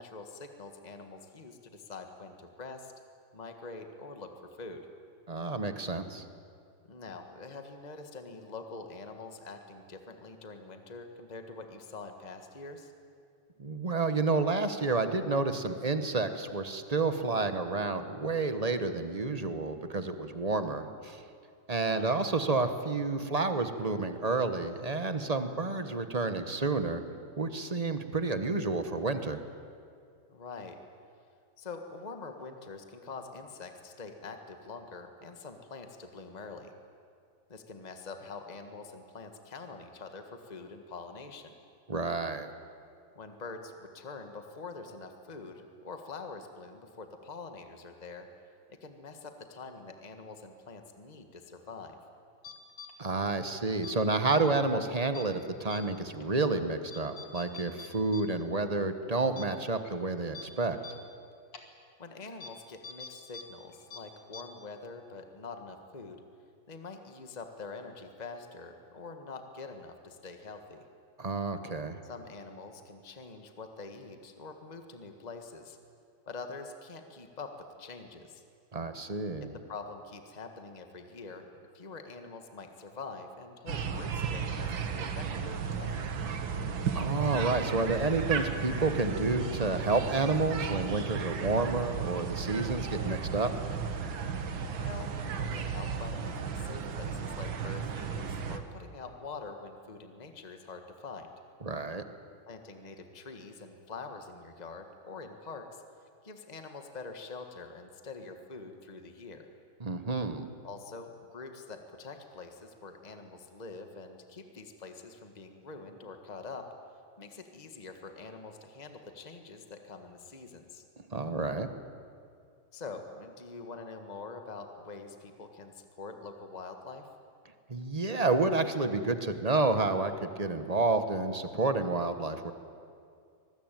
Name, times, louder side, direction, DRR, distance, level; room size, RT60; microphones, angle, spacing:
voice 1, 0.0-2.9 3.3-4.8 6.9-12.9 21.8-22.1 30.3-30.8 31.6-36.7 37.5-41.5 43.1-48.3 48.7-52.0 62.0-66.2 66.7-70.8 72.0-75.8 76.3-78.4 79.4-81.5 81.7-86.0 94.8-101.3 102.5-105.8 106.2-109.5 110.6-116.7 117.2-120.8 122.7-127.1, left 4 dB, 20° left, 6 dB, 1.7 m, -45 dB
voice 2, 5.3-6.2 13.6-21.2 21.7-27.0 27.4-29.4 41.9-42.5 53.0-60.8 71.2-72.0 78.7-79.5 86.9-93.5 101.6-102.0 109.8-110.5 121.0-121.7 127.7-132.5, right 3 dB, 25° right, 9 dB, 1.2 m, -30 dB
sound 1, 52.4-52.9 53.7-53.9 54.3-54.4 55.1-55.3 55.7-55.8 56.2-56.3 56.9-58.2 58.5-58.6 59.0-59.1 59.4-59.5 59.8-59.9 60.3-60.4 60.8-60.9 61.5-61.6 62.4-62.5 62.8-63.4 63.7-64.0 64.3-64.4, left 5 dB, 65° left, 2.9 m, -44 dB
sound 2, 83.7-98.6, right 6 dB, 80° right, 2.2 m, -34 dB
24.5 x 20.5 x 9.2 m, 2.4 s
omnidirectional pair, 2.1 m